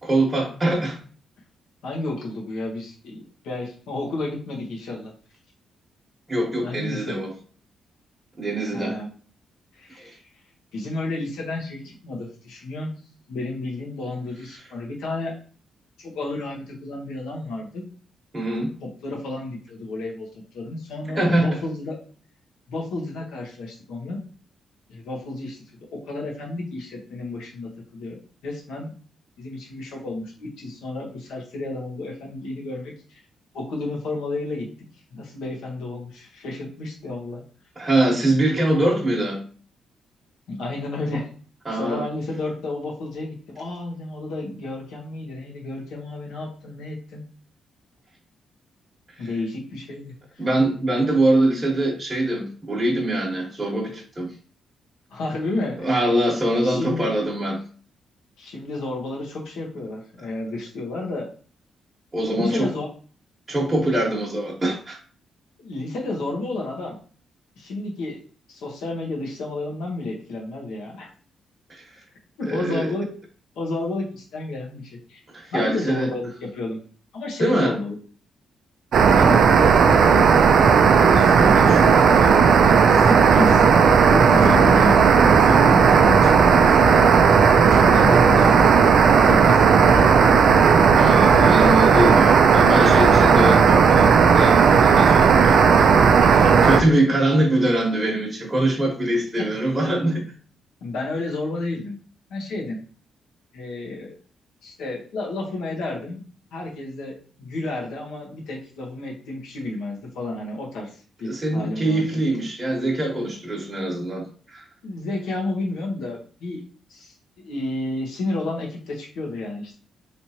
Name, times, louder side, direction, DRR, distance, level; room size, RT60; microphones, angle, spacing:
voice 1, 0.0-1.0 6.3-7.3 8.4-9.0 9.9-10.1 18.3-18.7 21.2-21.6 37.8-39.4 41.6-42.1 49.2-49.3 50.4-54.3 55.8-57.6 62.1-62.7 63.5-65.0 71.7-71.9 72.4-72.9 75.3-76.1 77.4-77.7 90.9-95.9 96.3-100.3 111.2-114.6, right 1 dB, 25° right, -4 dB, 1.1 m, -23 dB
voice 2, 1.8-5.1 6.6-7.2 8.6-9.1 9.8-10.2 10.7-12.9 13.3-15.3 16.0-17.8 19.0-20.3 20.5-22.0 22.7-24.2 24.9-25.6 26.1-28.9 29.4-33.2 33.5-34.7 35.1-37.4 40.5-41.3 41.7-47.2 49.2-50.5 55.1-55.9 56.6-57.1 58.4-61.3 62.3-62.9 65.6-67.0 67.6-68.2 68.5-71.1 72.4-73.1 73.5-75.2 75.5-76.8 77.1-78.0 79.0-80.4 81.1-87.2 87.7-90.6 90.9-91.7 99.4-99.5 100.8-102.0 102.3-102.8 103.5-104.1 104.6-106.2 106.5-112.0 114.8-116.6 116.9-119.8, left 2 dB, 85° left, -2 dB, 1.1 m, -31 dB
sound 1, 78.9-96.8, right 6 dB, 70° right, 0.4 m, -14 dB
3.3 x 3.0 x 2.8 m, 0.42 s
cardioid pair, 75°, 0 cm